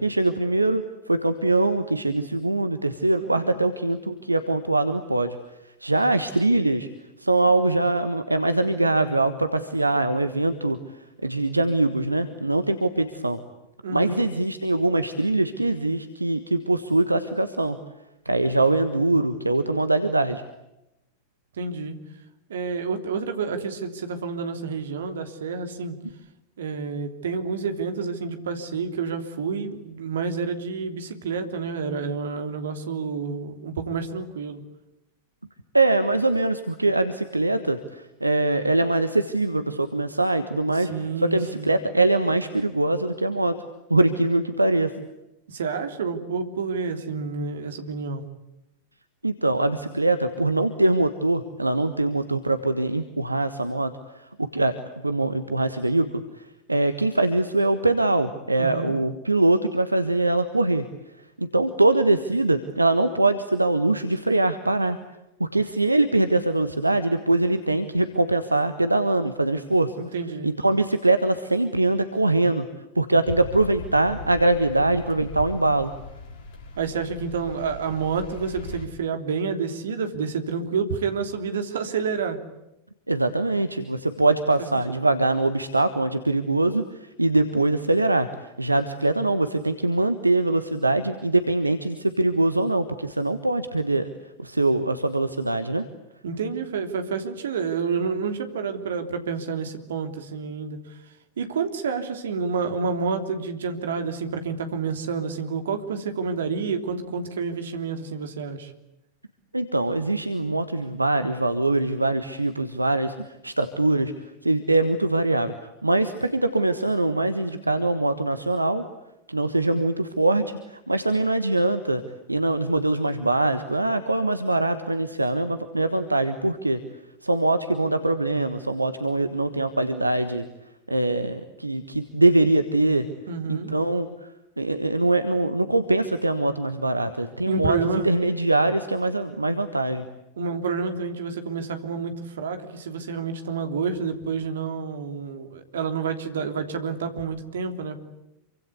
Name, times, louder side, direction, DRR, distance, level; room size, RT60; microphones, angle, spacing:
voice 1, 0.0-5.4 5.8-6.9 7.2-10.8 11.2-13.4 13.9-17.8 18.2-20.4 35.7-40.9 41.2-43.6 43.9-44.9 49.2-54.7 55.0-60.8 61.4-65.0 65.4-69.9 70.4-72.7 72.9-75.9 83.1-94.1 94.4-95.8 109.5-115.5 115.8-118.8 119.3-122.0 122.3-126.8 127.2-130.4 130.9-133.1 133.5-134.3 134.6-140.0, right 2 dB, 85° right, 9 dB, 1.4 m, -23 dB
voice 2, 13.8-14.3 21.6-22.0 22.5-26.0 26.6-34.6 40.8-41.7 45.5-48.2 58.6-59.0 70.0-70.5 76.8-82.4 84.9-85.0 96.2-100.8 101.4-108.7 133.3-133.7 137.5-138.2 140.4-148.1, right 5 dB, 65° right, 7 dB, 3.3 m, -29 dB
sound 1, 73.2-78.9, left 2 dB, 50° left, 6.0 m, -39 dB
27.5 x 24.5 x 8.3 m, 0.91 s
figure-of-eight pair, 90°, 0 cm